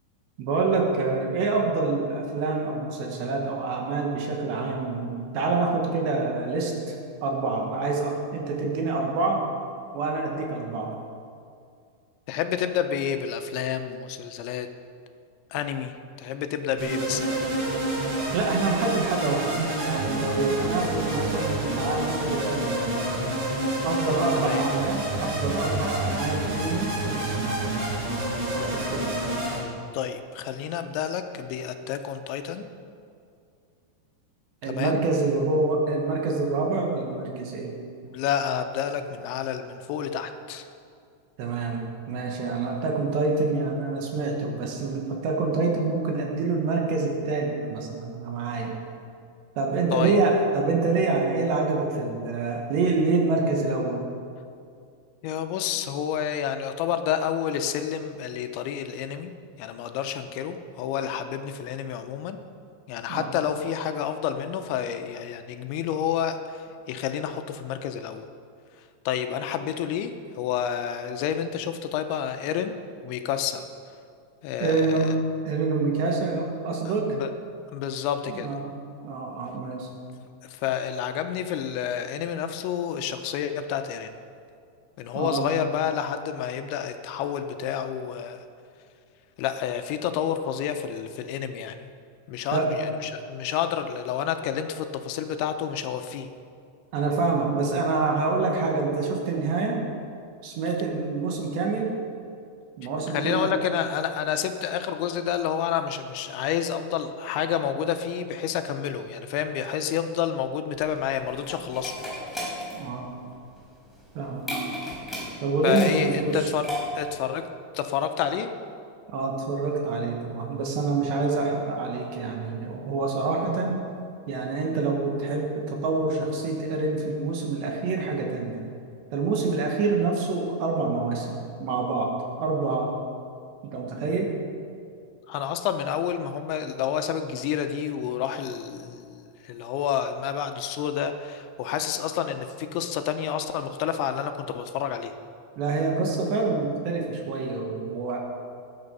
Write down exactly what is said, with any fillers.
بقول لك آه، ايه افضل افلام او مسلسلات او اعمال بشكل عام؟ تعال ناخد كده ليست اربعة. عايز أ- انت تديني اربعة وانا اديك اربعة. تحب تبدأ بإيه؟ بالأفلام، مسلسلات، أنمي؟ تحب تبدأ بإيه بس الأول؟ لا، احنا نحدد حاجة واحدة. يعني لو هناخد مثلا معانا آه، افضل اربع اعمال افضل اربع اعمال كوميدي تحبهم. طيب خلينا أبدأ لك بأتاك أون تايتن. تمام؟ المركز اللي هو المركز الرابع ولا المركز ايه؟ لا، أبدأ لك من أعلى، من فوق لتحت. تمام ماشي. انا اتاك اون تايتن يعني انا سمعته، بس اتاك اون تايتن ممكن اديله المركز الثالث مثلا انا معايا. طب انت طيب ليه طب انت ليه يعني ايه اللي عجبك في ال... ليه ليه المركز الاول؟ يا بص، هو يعني يعتبر ده أول السلم لطريق الأنمي، يعني ما أقدرش أنكره، هو اللي حببني في الأنمي عموما. يعني حتى لو في حاجة أفضل منه في يعني جميله، هو يخليني أحطه في المركز الأول. طيب انا حبيته ليه؟ هو زي ما انت شفت، طيب ايرين وميكاسا. آه ايرين ايرين وميكاشا قصدك؟ ب... بالظبط كده. اه اه اه ماشي. فاللي عجبني في الانمي نفسه الشخصية بتاعت ايرين، من هو اه صغير بقى لحد ما يبدأ التحول بتاعه. آه، لا، آه، في تطور فظيع في ال... في الانمي يعني. مش هقدر لا، يعني مش مش هقدر لو انا اتكلمت في التفاصيل بتاعته مش هوفيه. انا فاهمك، بس انا هقول لك حاجه. انت شفت النهايه؟ سمعت الموسم كامل؟ المواسم خليني اقول لك، كلها؟ انا انا انا سبت اخر جزء ده، اللي هو انا مش مش عايز افضل حاجه موجوده فيه بحيث اكمله، يعني فاهم، بحيث يفضل موجود متابع معايا، ما رضيتش اخلصه. اه فاهم. طب وبما انك فايه انت بتخش. اتفرج اتفرجت اتفرجت عليه؟ اه اتفرجت عليه طبعا، بس انا مش عايز احرق عليك. يعني هو صراحة، يعني انت لو بتحب تطور شخصية ايرين في الموسم الاخير حاجة تانية. الموسم الاخير نفسه اربع مواسم مع بعض، اربعة. انت متخيل؟ انا اصلا من اول ما هم اللي هو ساب الجزيره دي وراح ال- اللي هو ما بعد السور ده، وحاسس اصلا ان في قصه تانية اصلا مختلفه عن اللي انا كنت بتفرج عليه. لا، هي قصة فعلا مختلفة شوية.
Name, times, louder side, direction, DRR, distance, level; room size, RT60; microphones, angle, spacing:
voice 1, 0.4-6.9 7.2-9.5 9.9-10.9 18.3-23.2 23.8-27.9 28.5-29.1 34.6-37.8 41.4-48.7 49.6-54.1 63.1-63.3 74.6-75.1 75.5-77.2 78.3-78.7 79.0-79.9 85.2-85.5 92.5-92.7 96.9-99.8 100.4-101.9 102.8-103.5 112.7-113.1 114.2-114.4 115.4-116.5 119.1-123.8 124.3-128.6 129.1-132.1 132.4-132.9 133.6-134.3 145.6-148.2, right 3 dB, 70° right, 0 dB, 3.7 m, -26 dB
voice 2, 12.3-14.7 15.5-15.9 16.2-17.6 24.4-24.7 29.9-32.7 34.7-35.0 38.1-40.7 49.9-50.2 55.2-59.3 59.6-62.4 62.9-68.3 69.1-72.7 73.0-73.7 74.4-75.1 76.9-77.3 77.7-78.6 80.4-84.1 85.0-88.4 89.4-91.9 92.3-96.3 103.1-112.0 115.6-116.7 116.9-117.5 117.7-118.5 135.3-145.1, left 9 dB, 80° left, 8 dB, 2.9 m, -29 dB
sound 1, 16.8-29.6, right 1 dB, 40° right, 6.0 m, -28 dB
sound 2, 110.7-117.2, equal, ahead, 3.7 m, -35 dB
19.5 x 9.8 x 5.4 m, 2.3 s
omnidirectional pair, 5.4 m